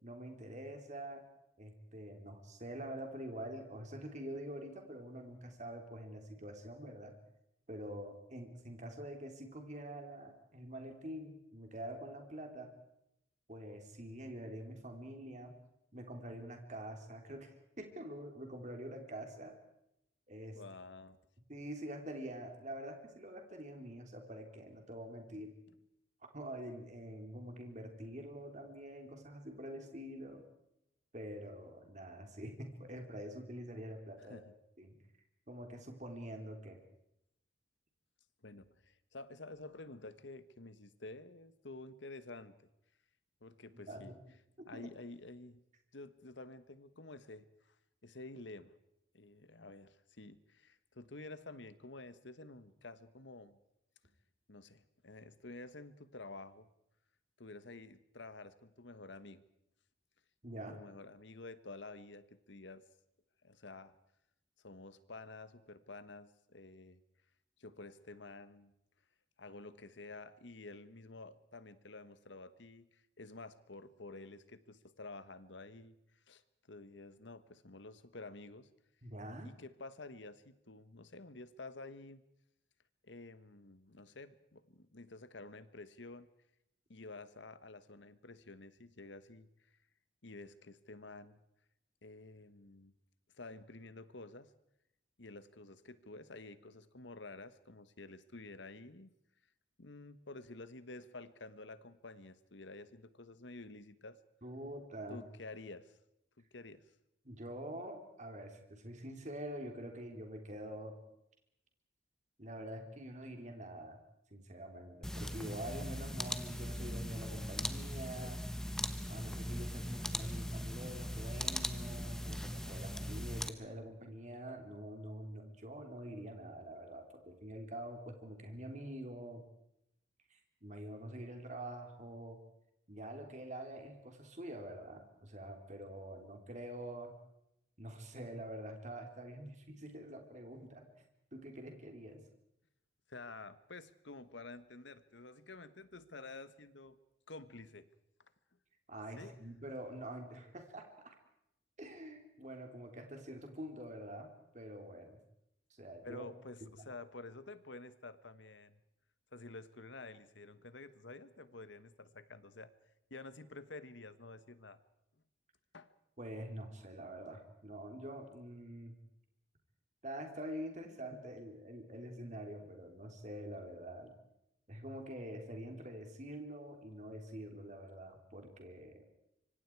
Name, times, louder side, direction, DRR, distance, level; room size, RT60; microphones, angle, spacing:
voice 1, 0.0-1.2 1.6-7.1 7.7-12.7 13.5-15.5 15.9-17.5 17.8-19.5 20.3-20.6 21.5-25.5 26.2-30.4 31.1-34.4 34.8-35.0 35.5-36.8 43.7-44.2 44.6-44.9 60.4-60.8 79.0-79.5 104.4-105.2 107.3-111.0 112.4-114.0 114.3-118.4 119.1-129.4 130.3-132.4 132.9-137.1 137.8-140.8 141.3-142.2 148.9-151.1 151.8-154.3 154.5-155.2 155.8-156.3 166.2-168.9 170.0-174.1 174.7-179.1, right 1 dB, 40° right, 4 dB, 3.5 m, -46 dB
voice 2, 20.5-21.2 34.2-34.5 38.4-42.7 43.4-44.1 44.7-45.6 45.9-47.7 48.0-48.7 49.1-53.6 54.5-56.7 57.4-59.4 60.7-62.8 63.4-64.0 64.6-67.0 67.6-68.7 69.4-76.0 76.3-76.4 76.7-78.7 79.4-82.2 83.0-86.3 86.9-89.5 90.2-91.4 92.0-92.9 93.4-94.5 95.2-99.1 99.8-104.2 105.1-106.0 106.4-106.9 143.1-147.0 147.3-147.9 149.2-149.4 156.0-158.8 159.3-162.7 163.1-164.8 165.7-165.9, left 2 dB, 75° left, 14 dB, 1.4 m, -50 dB
Computer Mouse Clicks, 115.0-123.5, equal, 5° left, 1.1 m, -40 dB
25.5 x 25.0 x 4.7 m, 0.81 s
head